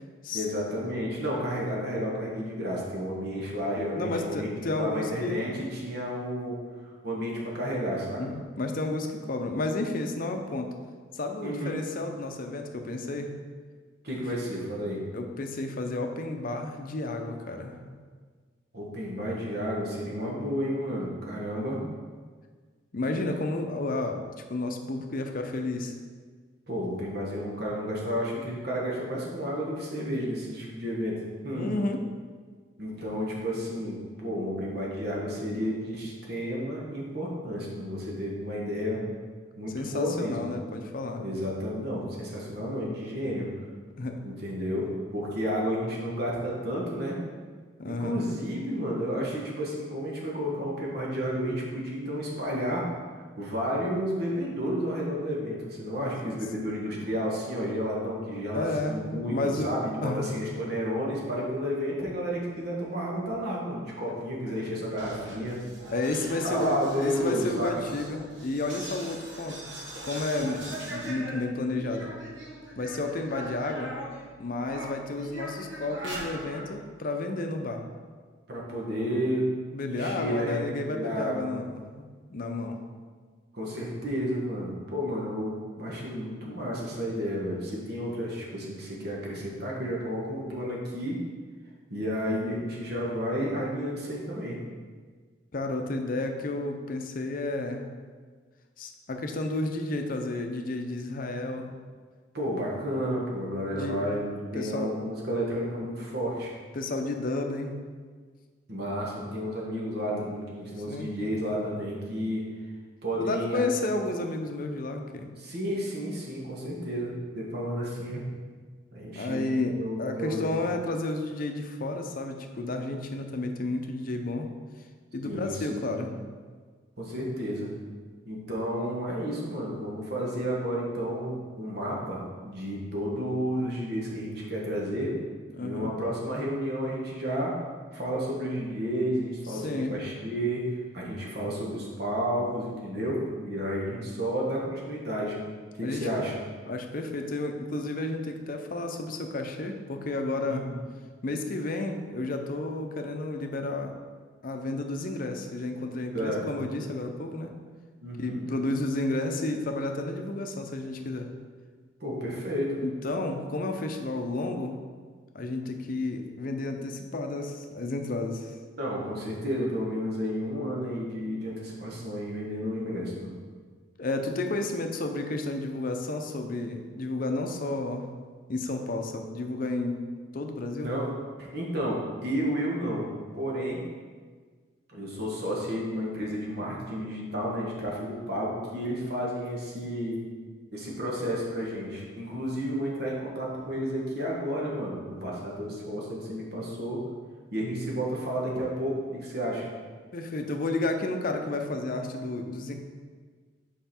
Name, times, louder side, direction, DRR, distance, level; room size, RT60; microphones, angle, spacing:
voice 1, 0.3-6.6 7.0-8.2 11.4-11.8 14.0-15.0 18.7-21.8 26.7-31.2 31.4-31.7 32.8-39.0 39.6-40.5 41.2-43.5 44.2-47.2 47.8-52.9 53.4-65.6 66.4-67.7 70.2-70.5 78.5-79.5 79.9-81.5 83.5-91.2 91.9-94.6 102.3-106.5 108.7-112.4 113.0-113.6 115.4-118.3 118.9-119.5 119.7-120.5 125.2-125.9 127.0-127.7 128.2-135.1 135.6-137.5 137.9-145.4 145.7-146.3 150.4-150.8 156.1-156.4 158.0-158.4 162.0-162.8 168.8-173.3 180.8-181.1 181.4-183.1 183.3-183.8 184.9-190.2 190.7-197.0 197.5-199.6, equal, 55° right, -3 dB, 1.4 m, -31 dB
voice 2, 4.0-5.4 8.2-10.7 11.1-13.4 14.1-14.2 15.1-18.0 22.9-24.2 24.5-25.9 31.5-32.0 39.7-41.2 44.0-44.2 47.8-48.2 58.5-59.7 60.0-60.3 65.9-69.7 70.0-72.1 72.8-74.0 74.4-77.9 79.7-82.8 95.5-97.9 98.8-101.7 103.7-104.0 104.5-104.9 106.7-107.8 110.9-111.1 113.2-115.3 119.2-124.5 125.1-126.1 135.5-135.9 139.5-139.9 145.8-146.1 146.7-150.6 151.2-153.9 154.4-157.5 158.2-161.3 162.8-164.8 165.3-168.6 174.0-178.1 178.5-180.0 180.3-180.9 200.1-202.7, left 2 dB, 50° left, 5 dB, 0.6 m, -31 dB
sound 1, 64.9-74.2 74.6-76.7, right 1 dB, 80° right, 1.3 m, -40 dB
5.6 x 5.0 x 4.3 m, 1.6 s
head